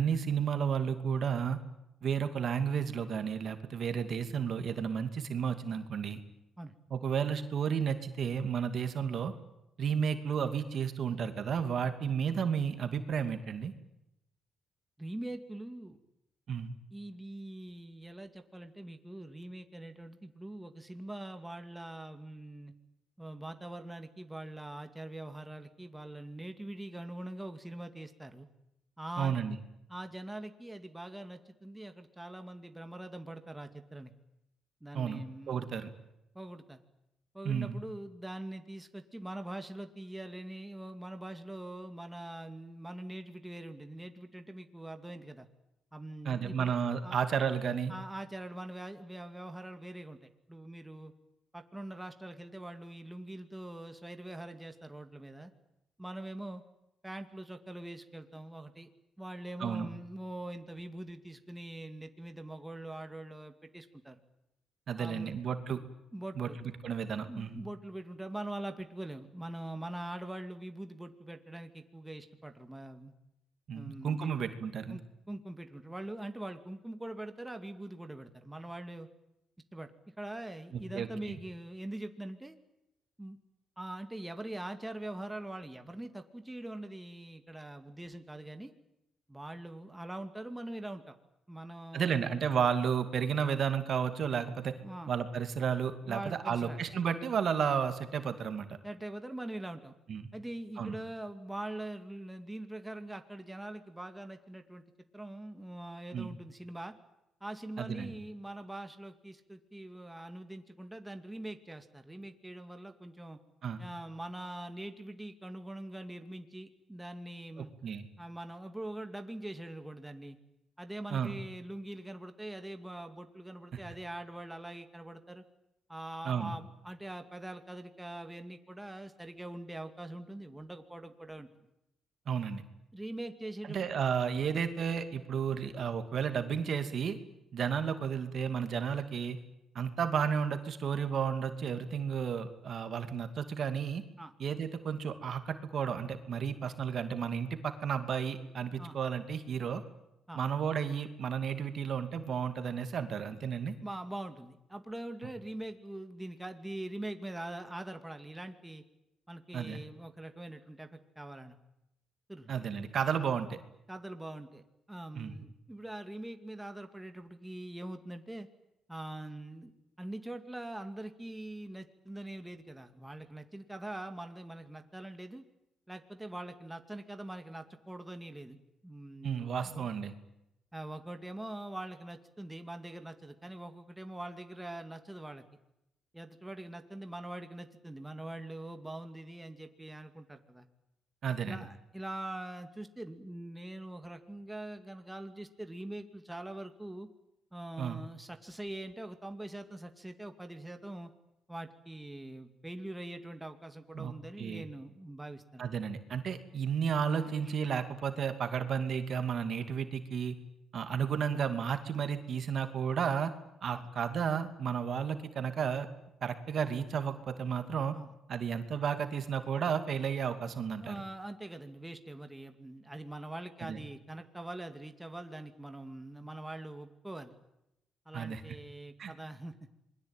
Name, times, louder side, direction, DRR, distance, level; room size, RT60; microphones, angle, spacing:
voice 1, 0.0-1.6 2.0-6.2 6.9-9.3 9.8-13.7 16.5-16.7 29.2-29.6 34.9-35.9 37.4-37.8 46.2-47.9 59.6-59.9 64.9-65.8 66.4-67.6 73.7-75.0 80.7-81.3 91.9-94.7 95.1-98.7 100.1-100.3 100.8-100.9 106.1-106.3 107.8-108.1 113.6-113.8 117.6-118.1 121.1-121.4 126.2-126.5 132.3-132.6 133.7-137.2 137.5-139.4 139.7-144.0 144.4-149.8 150.3-153.7 159.5-159.8 162.5-163.6 165.2-165.4 179.2-180.1 191.2-191.6 197.8-198.0 203.9-204.6 205.6-210.3 210.7-213.3 213.6-215.9 216.2-218.0 218.3-220.9 223.7-223.8 228.1-228.4 229.0-229.1, right 7 dB, 55° right, 8 dB, 2.5 m, -32 dB
voice 2, 15.0-16.0 16.9-22.7 23.2-28.5 29.0-29.5 29.9-34.1 34.8-35.7 36.3-36.8 37.3-45.5 45.9-47.2 47.9-51.1 51.5-55.5 56.0-56.6 57.0-58.9 59.2-64.2 65.0-65.3 66.1-66.6 67.3-73.1 73.7-74.4 74.9-79.1 79.7-79.9 80.2-82.6 83.2-83.4 83.8-88.7 89.3-91.2 91.5-92.3 94.8-95.1 96.1-96.8 98.8-99.9 100.3-104.8 105.1-106.9 107.4-113.4 113.8-117.7 118.2-120.4 120.8-125.4 125.9-131.5 132.9-133.9 144.2-144.3 148.8-149.0 150.3-150.4 153.8-158.8 159.3-161.6 162.3-162.5 163.9-168.5 168.9-169.7 170.0-175.4 175.9-178.6 178.8-179.9 180.7-185.4 186.1-190.7 191.4-197.1 197.5-201.1 201.5-205.7 207.2-207.5 213.7-213.9 217.9-218.1 220.8-227.3 228.1-229.5, right 1 dB, 10° right, 6 dB, 2.3 m, -43 dB
27.0 x 22.0 x 9.1 m, 0.86 s
cardioid pair, 90°, 0 cm